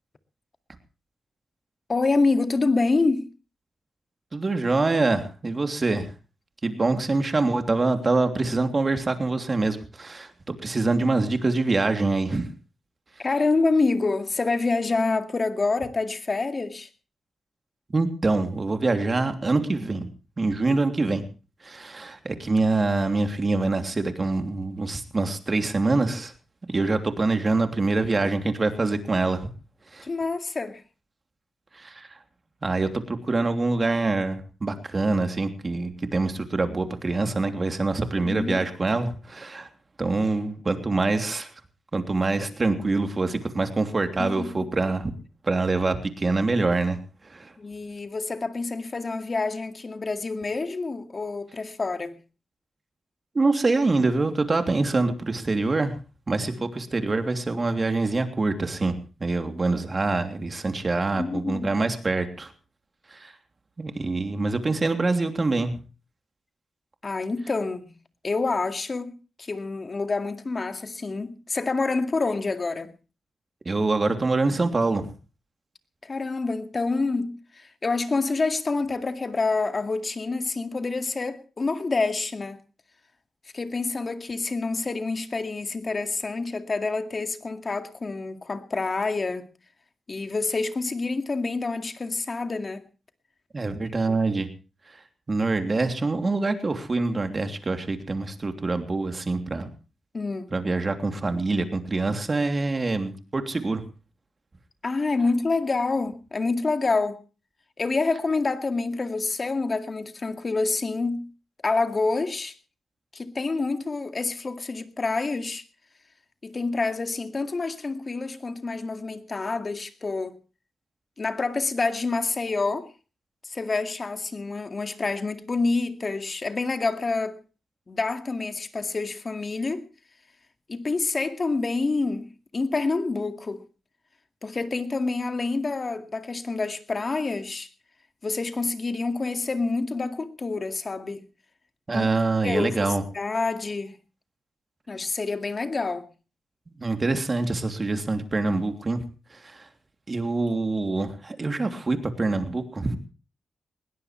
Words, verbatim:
Oi, amigo, tudo bem? Tudo jóia. E você? Que bom que você me chamou. Eu tava, tava precisando conversar com você mesmo. Tô precisando de umas dicas de viagem aí. Caramba, amigo, você vai viajar por agora? Tá de férias? Então, eu vou viajar ano que vem, em junho do ano que vem. É que minha, minha filhinha vai nascer daqui a um- uns, umas três semanas e eu já tô planejando a primeira viagem que a gente vai fazer com ela. Que massa! Aí eu tô procurando algum lugar bacana, assim, que, que tem uma estrutura boa para criança, né? Que vai ser a nossa primeira Uhum. viagem com ela. Então, quanto mais, quanto mais tranquilo for, assim, quanto mais confortável for para para levar a pequena, melhor, né? E você tá pensando em fazer uma viagem aqui no Brasil mesmo ou pra fora? Não sei ainda, viu? Eu tava pensando pro exterior, mas se for pro exterior vai ser alguma viagenzinha curta, assim, meio Buenos Aires, Santiago, algum lugar Uhum. mais perto. E, mas eu pensei no Brasil também. Ah, então, eu acho que um, um lugar muito massa, assim. Você tá morando por onde agora? Eu agora tô morando em São Paulo. Caramba, então, eu acho que uma sugestão até pra quebrar a rotina, assim, poderia ser o Nordeste, né? Fiquei pensando aqui se não seria uma experiência interessante até dela ter esse contato com, com a praia e vocês conseguirem também dar uma descansada, né? É verdade. Nordeste, um, um lugar que eu fui no Nordeste que eu achei que tem uma estrutura boa, assim, para para Hum. viajar com família, com criança, é Porto Seguro. Ah, é muito legal, é muito legal. Eu ia recomendar também para você um lugar que é muito tranquilo assim, Alagoas, que tem muito esse fluxo de praias e tem praias assim, tanto mais tranquilas quanto mais movimentadas, tipo, na própria cidade de Maceió. Você vai achar assim uma- umas praias muito bonitas. É bem legal para dar também esses passeios de família. E pensei também em Pernambuco, porque tem também, além da, da questão das praias, vocês conseguiriam conhecer muito da cultura, sabe? Ah, e é Museu, essa legal. cidade. Acho que seria bem legal. É interessante essa sugestão de Pernambuco, hein? Eu, eu já fui para Pernambuco,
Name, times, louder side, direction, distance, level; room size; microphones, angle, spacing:
voice 1, 1.9-3.2 13.2-16.9 20.7-20.8 30.0-30.8 38.2-38.6 44.2-44.7 47.6-52.2 56.6-56.7 61.1-61.7 67.0-67.9 68.2-72.9 76.0-82.6 83.5-89.5 90.1-92.8 94.0-94.2 100.1-100.5 104.8-107.2 107.8-111.3 111.6-112.5 113.1-115.6 116.4-120.4 121.2-122.9 123.4-127.4 127.9-129.9 130.7-132.3 132.5-133.6 134.4-137.7 138.2-141.2 141.9-142.1 142.4-144.0 144.9-146.1, left 3 dB, 45° left, 2.1 m, -27 dB
voice 2, 4.3-6.1 6.6-12.5 13.2-13.3 17.9-20.1 20.4-21.2 21.6-26.3 26.7-29.5 29.9-30.1 31.7-32.2 32.6-39.7 40.0-41.5 41.9-45.1 45.4-47.0 47.2-47.5 53.3-56.0 56.3-62.5 63.1-63.4 63.8-65.8 73.6-75.1 93.5-94.5 94.9-99.7 100.5-103.8 141.9-143.0 146.8-149.0 149.3-149.7 150.1-153.0, right 3 dB, 40° right, 3.0 m, -25 dB
21.0 x 17.0 x 3.3 m
cardioid pair, 65°, 0 cm